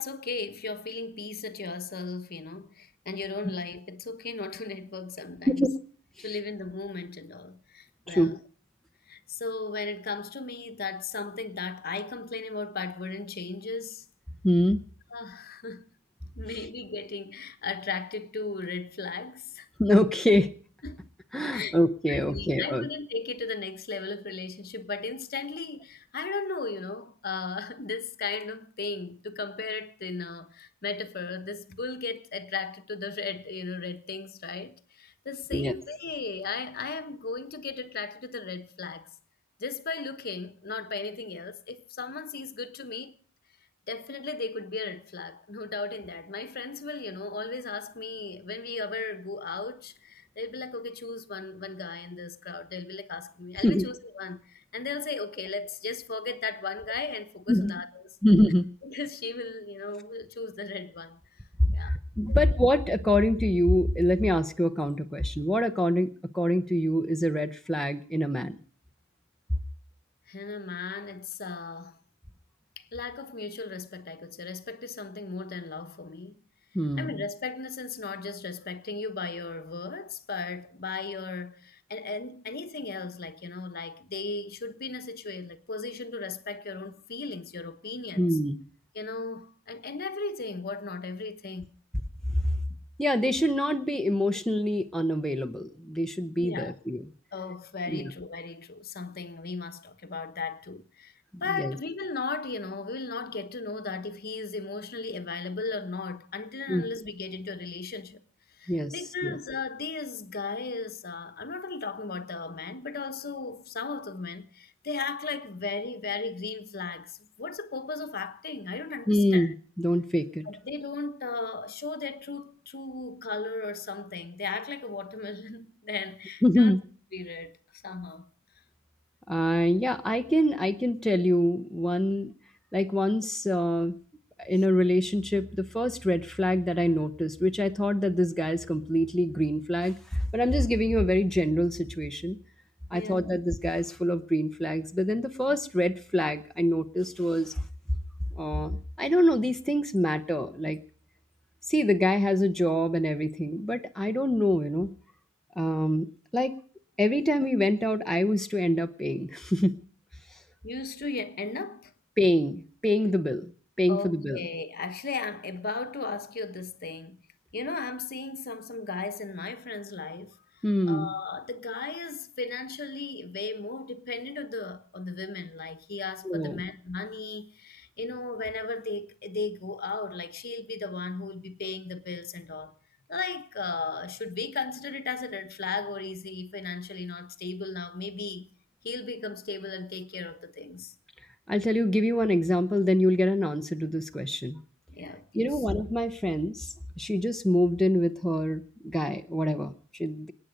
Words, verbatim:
It's okay if you're feeling peace at yourself, you know, and your own life. It's okay not to network sometimes, to live in the moment and all. True. Well, so when it comes to me, that's something that I complain about but wouldn't change is Hmm. uh, maybe getting attracted to red flags. Okay. Okay. I mean, Okay. I Oh, couldn't take it to the next level of relationship, but instantly, I don't know, you know, uh, this kind of thing to compare it in a metaphor. This bull gets attracted to the red, you know, red things, right? The same yes. way, I, I am going to get attracted to the red flags just by looking, not by anything else. If someone sees good to me, definitely, they could be a red flag, no doubt in that. My friends will, you know, always ask me when we ever go out. They'll be like, okay, choose one one guy in this crowd. They'll be like asking me, I'll be choosing one, and they'll say, okay, let's just forget that one guy and focus on the others, because she will, you know, will choose the red one. Yeah. But what, according to you, let me ask you a counter question. What, according according to you, is a red flag in a man? And a man, it's uh, lack of mutual respect, I could say. Respect is something more than love for me. I mean, Hmm. respect in the sense not just respecting you by your words, but by your and, and anything else, like, you know, like they should be in a situation, like position to respect your own feelings, your opinions, Hmm. you know, and, and everything, whatnot, everything. Yeah, they should not be emotionally unavailable. They should be Yeah. there for you. Oh, very Yeah. true, very true. Something we must talk about that too. But Yes. we will not, you know, we will not get to know that if he is emotionally available or not until and unless we get into a relationship. Yes. Because Yes. uh, these guys, uh, I'm not only talking about the men, but also some of the men, they act like very, very green flags. What's the purpose of acting? I don't understand. Hmm. Don't fake it. They don't uh, show their true true color or something. They act like a watermelon, then turns to be red somehow. Uh, yeah, I can I can tell you one, like once uh, in a relationship, the first red flag that I noticed, which I thought that this guy is completely green flag, but I'm just giving you a very general situation. I Yeah. thought that this guy is full of green flags, but then the first red flag I noticed was, uh, I don't know, these things matter. Like, see, the guy has a job and everything, but I don't know, you know, um, like every time we went out, I used to end up paying. Used to ye- end up? Paying, paying the bill, paying for the bill. Okay. Actually, I'm about to ask you this thing. You know, I'm seeing some some guys in my friend's life. Hmm. Uh, the guy is financially way more dependent on the on the women. Like he asks for the Oh. man money. You know, whenever they they go out, like she'll be the one who will be paying the bills and all. Like, uh, should we consider it as a red flag, or is he financially not stable now? Maybe he'll become stable and take care of the things. I'll tell you, give you one example, then you'll get an answer to this question. Yeah, You know, please. one of my friends, she just moved in with her guy, whatever. She,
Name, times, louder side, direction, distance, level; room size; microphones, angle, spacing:
voice 1, 0.0-5.7 6.2-8.4 9.1-14.0 15.1-15.9 16.3-19.7 20.8-21.1 21.5-21.7 22.1-39.1 39.6-43.2 43.9-58.0 58.8-61.2 61.7-62.0 62.3-62.6 70.3-72.0 72.8-76.4 76.9-88.4 88.9-91.7 96.4-96.7 97.3-101.1 101.4-108.2 108.6-119.5 120.4-126.7 127.1-128.3 142.9-143.3 160.6-161.9 163.9-167.2 167.5-170.4 170.9-182.7 183.1-188.5 188.8-190.9 194.9-195.6, left 4 dB, 45° left, 1.1 m, -36 dB
voice 2, 14.4-14.8 19.8-20.5 21.3-22.9 35.5-35.7 53.6-53.8 57.5-57.7 58.2-58.6 61.6-68.6 76.7-77.1 88.2-88.6 92.3-92.4 93.0-97.0 97.9-98.1 101.3-101.7 106.7-106.8 108.7-108.9 109.2-109.4 119.1-120.4 126.4-126.8 129.3-132.3 132.7-133.9 134.4-135.5 135.7-142.4 142.9-147.6 148.4-150.8 151.7-154.9 155.6-156.1 156.3-156.6 157.0-159.7 162.2-163.5 163.8-164.4 170.6-171.1 176.2-176.6 191.5-194.6 195.3-200.3, left 1 dB, ahead, 0.7 m, -25 dB
27.0 x 9.1 x 5.1 m
head